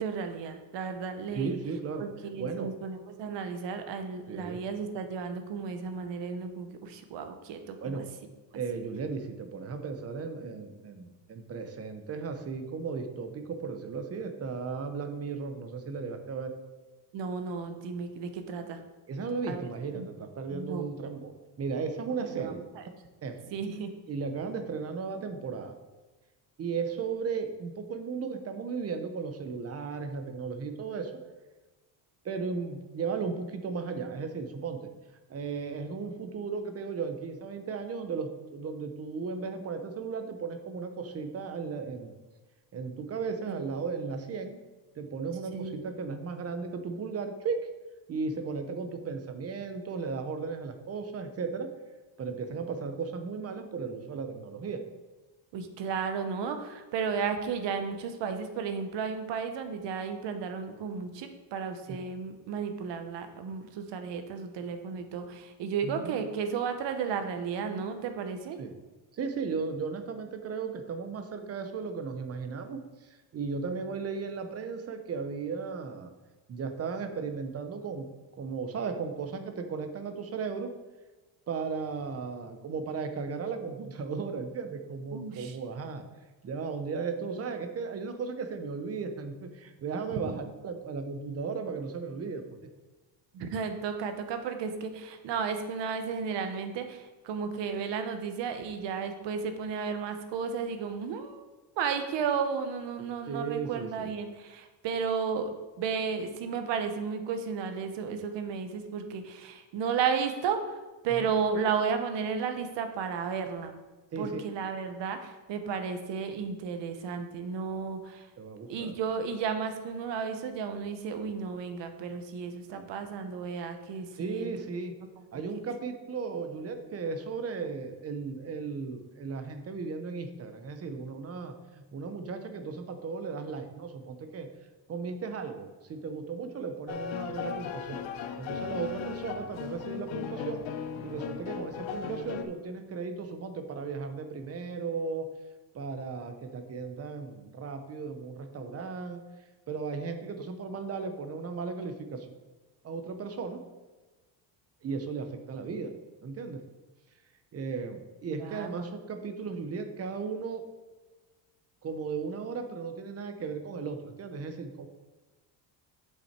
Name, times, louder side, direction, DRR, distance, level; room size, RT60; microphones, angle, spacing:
voice 1, 0.0-1.6 2.0-8.0 17.1-18.8 19.5-19.6 19.9-20.9 22.4-22.5 23.5-23.9 43.5-43.6 45.5-45.9 55.5-68.6 85.1-85.6 93.3-101.5 101.8-110.8 111.0-113.8 114.2-118.3 118.7-124.5 158.4-158.8, right 6 dB, 70° right, 7 dB, 1.1 m, -33 dB
voice 2, 1.3-2.0 2.4-2.7 4.3-4.6 7.8-8.1 8.5-16.5 19.1-21.3 21.6-22.6 23.2-23.5 24.1-25.7 26.6-31.1 32.2-34.9 35.3-42.1 42.7-44.6 45.0-47.6 48.1-51.7 52.2-54.8 61.9-62.0 65.8-66.2 68.6-68.7 69.2-72.8 73.3-76.1 76.5-78.1 78.4-80.7 81.5-86.0 86.4-92.5 103.3-104.1 111.2-111.3 114.1-114.4 118.4-118.9 122.7-122.9 124.2-124.9 125.3-134.5 134.9-138.0 138.4-140.6 141.0-145.3 145.7-149.2 149.7-152.3 152.8-153.6 154.8-155.9 156.2-156.6 157.5-160.6 161.8-164.9, right 5 dB, 35° right, 7 dB, 0.8 m, -35 dB
sound 1, 136.9-142.4, left 7 dB, 85° left, 0.8 m, -37 dB
7.6 x 5.8 x 4.4 m, 1.2 s
cardioid pair, 155°, 45 cm